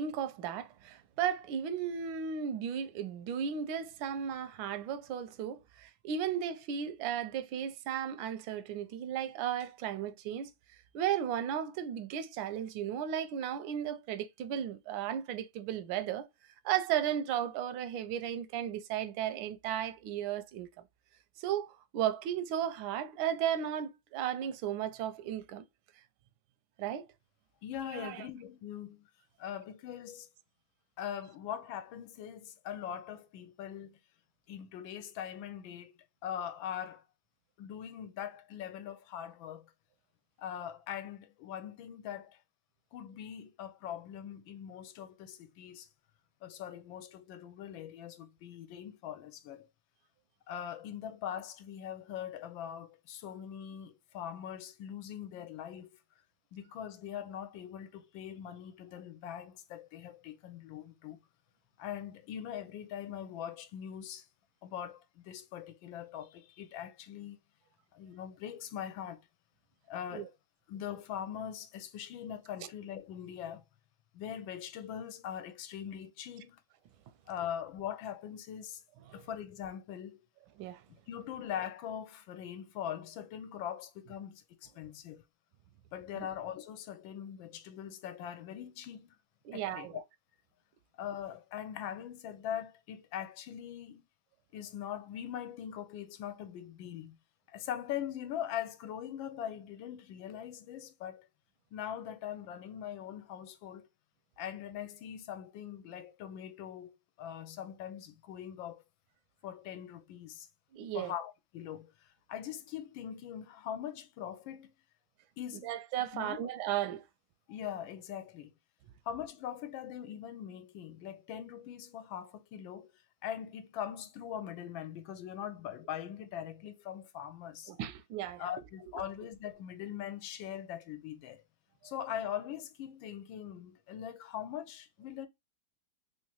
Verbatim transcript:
think of that. But even do, doing this some uh, hard works also, even they feel uh, they face some uncertainty like our climate change, where one of the biggest challenge, you know, like now in the predictable uh, unpredictable weather, a sudden drought or a heavy rain can decide their entire year's income. So working so hard, uh, they are not earning so much of income, right? Yeah, I agree with you. Uh, because uh, what happens is a lot of people in today's time and date uh, are doing that level of hard work. Uh, and one thing that could be a problem in most of the cities, uh, sorry, most of the rural areas would be rainfall as well. Uh, in the past, we have heard about so many farmers losing their life because they are not able to pay money to the banks that they have taken loan to. And you know, every time I watch news about this particular topic, it actually, you know, breaks my heart. uh, the farmers, especially in a country like India, where vegetables are extremely cheap, uh, what happens is, for example, Yeah. due to lack of rainfall, certain crops becomes expensive. But there are also certain vegetables that are very cheap at Yeah. rate. Uh, and having said that, it actually is not, we might think, okay, it's not a big deal. Sometimes, you know, as growing up, I didn't realize this, but now that I'm running my own household, and when I see something like tomato uh, sometimes going up for ten rupees for Yes. half a kilo, I just keep thinking how much profit is, That the you know, farmer earn. yeah, exactly. How much profit are they even making? Like ten rupees for half a kilo, and it comes through a middleman because we are not bu- buying it directly from farmers. Yeah, Uh, yeah. there's always that middleman share that will be there. So I always keep thinking, like, how much will a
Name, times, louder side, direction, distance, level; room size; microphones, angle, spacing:
voice 1, 0.0-10.5 10.9-16.3 16.6-20.7 21.4-25.6 26.8-27.1 27.9-28.2 70.1-70.3 79.1-79.2 80.6-80.8 86.1-86.3 89.4-90.0 110.7-111.1 115.6-117.0 127.7-128.4, right 9 dB, 85° right, 1.3 m, -35 dB
voice 2, 27.6-29.1 29.4-30.3 31.0-34.0 34.5-37.1 37.6-39.7 40.4-42.4 42.9-45.9 46.4-49.7 50.5-56.0 56.5-61.2 61.8-64.3 64.6-67.4 67.9-69.2 69.9-70.3 70.7-73.6 74.1-76.6 77.3-78.8 79.1-80.3 81.1-85.2 85.9-89.2 89.5-89.9 91.0-94.0 94.5-97.2 97.5-101.3 101.7-103.9 104.4-108.8 109.4-110.5 110.9-114.7 115.4-115.7 116.0-116.5 117.5-118.5 119.0-122.9 123.2-127.7 128.4-131.4 131.8-135.3, left 9 dB, 90° left, 1.4 m, -42 dB
3.7 x 3.2 x 2.8 m
omnidirectional pair, 2.1 m